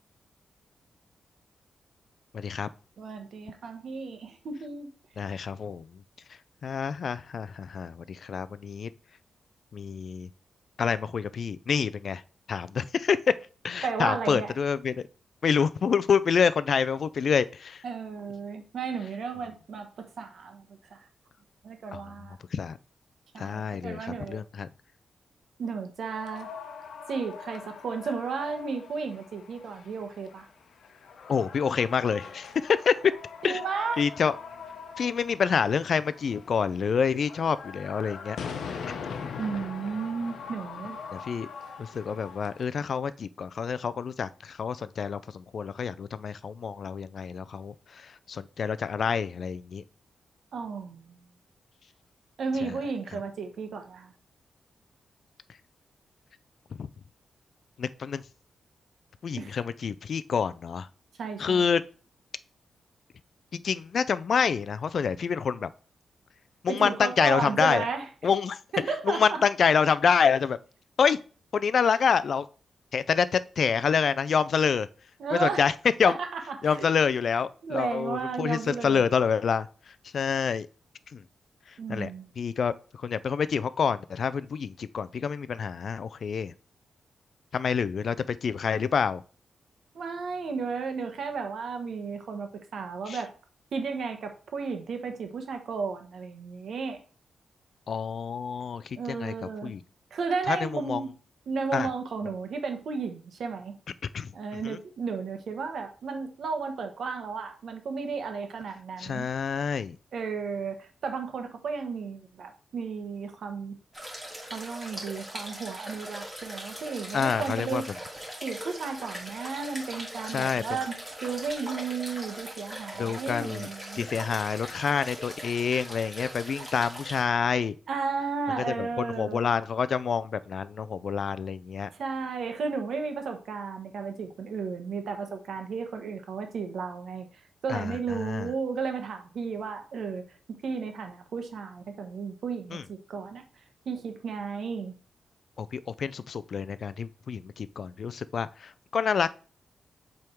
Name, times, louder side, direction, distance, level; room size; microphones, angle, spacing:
voice 1, 2.3-2.7 5.2-6.0 6.6-8.9 9.7-10.3 10.8-12.2 12.5-13.2 13.6-15.1 15.4-17.8 21.9-22.0 22.5-22.8 23.4-24.7 31.3-33.1 33.4-33.6 34.0-34.3 35.0-38.4 39.2-39.3 41.1-41.5 41.8-49.8 52.6-52.8 56.8-56.9 57.8-58.2 59.2-60.9 61.4-61.8 63.5-65.7 66.6-67.9 68.2-68.6 69.0-70.6 71.0-71.2 71.5-72.5 72.9-74.9 75.3-75.7 76.0-76.1 76.6-80.7 81.1-81.2 81.7-82.1 82.4-86.5 87.5-89.2 93.1-93.2 97.9-99.3 99.6-99.8 100.5-101.0 101.7-101.9 104.1-104.3 104.6-104.8 109.0-110.0 117.1-117.8 120.3-120.6 123.0-123.7 124.0-127.7 128.6-131.9 137.7-138.5 142.7-142.8 145.6-149.4, left 6 dB, 55° left, 0.3 m, -27 dB
voice 2, 3.0-4.9 13.8-14.5 17.8-20.6 20.9-21.1 21.6-22.4 23.3-24.4 25.6-26.5 27.1-30.5 33.5-34.1 39.4-41.0 50.5-51.3 52.4-54.1 59.4-59.5 61.2-61.7 66.7-68.1 68.7-69.4 75.2-75.7 76.1-76.9 77.6-79.1 81.8-82.3 89.9-93.3 93.7-97.0 98.9-99.7 100.1-101.1 101.5-103.8 104.3-109.3 110.1-113.8 114.4-117.9 118.4-120.9 121.2-124.0 127.9-129.4 131.9-143.4 143.9-144.9, right 5 dB, 70° right, 1.2 m, -33 dB
sound 1, 26.1-42.6, left 6 dB, 85° left, 0.8 m, -42 dB
sound 2, 113.9-127.2, equal, 10° right, 2.3 m, -40 dB
7.8 x 3.5 x 4.5 m
wide cardioid pair, 150°, 0 cm